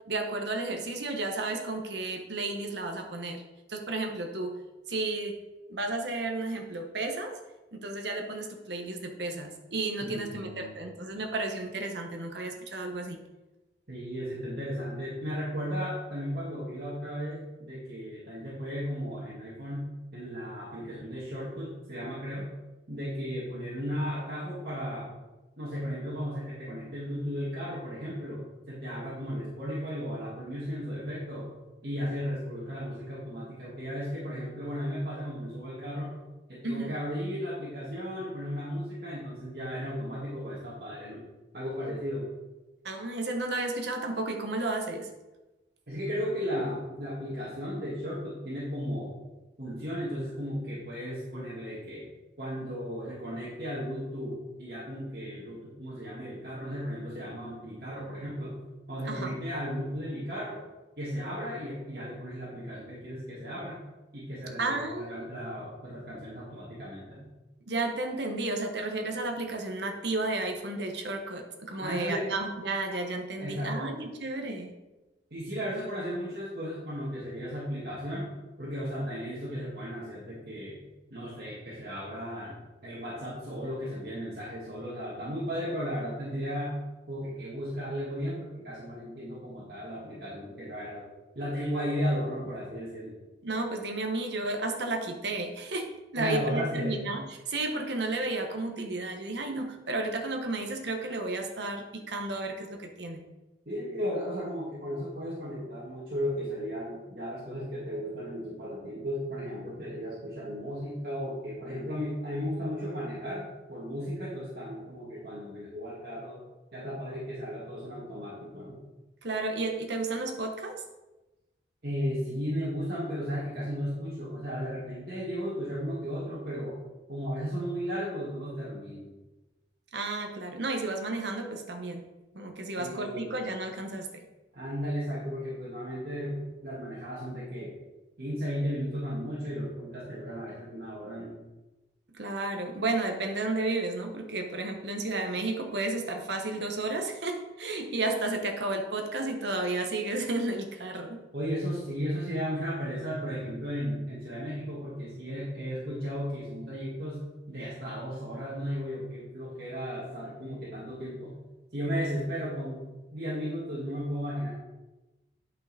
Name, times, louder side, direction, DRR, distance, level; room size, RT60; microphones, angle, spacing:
voice 1, 0.1-3.4 3.7-4.6 4.9-5.4 5.7-7.4 7.7-13.2 36.6-37.0 42.8-45.1 59.1-59.4 64.6-65.2 67.7-74.7 93.4-103.2 119.2-120.8 129.9-132.0 132.3-134.2 142.1-151.2, right 2 dB, 80° right, 4 dB, 1.1 m, -32 dB
voice 2, 10.0-10.7 13.9-19.8 20.1-22.5 22.9-25.1 25.6-28.4 28.7-31.5 31.8-36.1 36.5-41.2 41.5-42.3 45.9-49.2 49.6-52.0 52.4-58.6 58.9-60.6 61.0-63.8 64.1-67.3 71.8-72.3 73.4-74.0 75.3-78.3 78.6-80.8 81.1-82.6 82.8-86.7 87.1-91.1 91.3-93.1 96.2-97.0 103.7-113.4 113.7-116.4 116.7-118.8 121.8-126.8 127.1-129.1 132.8-133.3 134.5-137.7 138.2-141.4 151.3-161.3 161.7-162.8 163.1-164.5, equal, 60° right, -8 dB, 2.1 m, -35 dB
9.3 x 5.7 x 4.2 m, 1.1 s
head